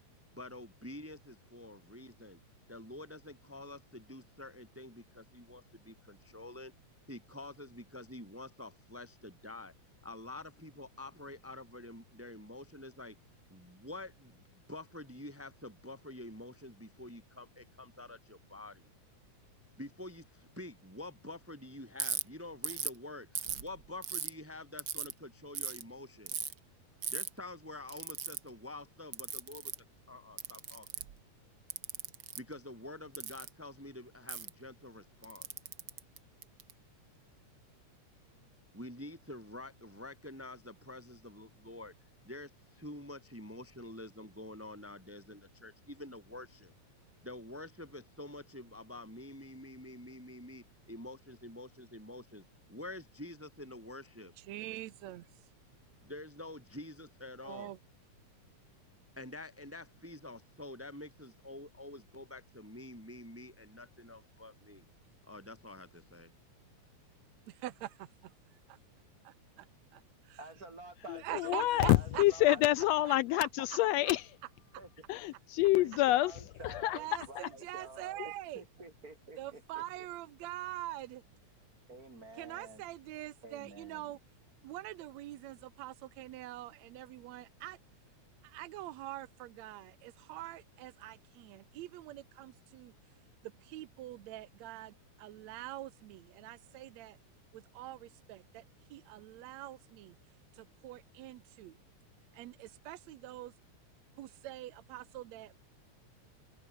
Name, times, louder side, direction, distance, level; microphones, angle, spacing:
voice 1, 0.3-2.4 2.7-6.7 7.1-9.7 10.0-13.2 13.5-18.9 19.8-26.4 27.1-31.0 32.4-35.5 38.7-41.9 42.2-46.7 47.2-52.4 52.7-54.3 56.0-57.7 59.2-64.8 65.3-66.3, left 1 dB, 5° right, 3.0 m, -48 dB
Ratchet pawl, 22.0-22.2 22.6-23.0 23.4-24.3 24.8-25.1 25.5-25.8 26.3-26.5 27.0-27.3 27.9-28.4 29.1-29.8 30.4-31.2 31.7-32.4 33.1-33.5 34.3-34.5 35.2-36.7, right 8 dB, 50° right, 2.1 m, -37 dB
voice 2, 54.5-55.3 57.4-57.8 67.5-68.3 68.7-68.8 69.2-69.7 69.9-70.3 71.2-73.5 76.9-78.6 79.4-81.2 82.4-84.2 84.6-87.8 88.4-92.9 93.4-97.2 97.5-98.6 98.9-100.2 100.5-101.8 102.3-103.5 104.2-105.5, right 15 dB, 70° right, 2.0 m, -44 dB
voice 3, 70.4-73.7 74.8-74.9 75.7-78.2 78.5-79.8 81.9-82.8 83.4-84.1, right 2 dB, 30° right, 4.4 m, -50 dB
voice 4, 71.3-74.2 75.1-76.3 76.8-77.0, left 16 dB, 85° left, 1.5 m, -27 dB
omnidirectional pair, 3.5 m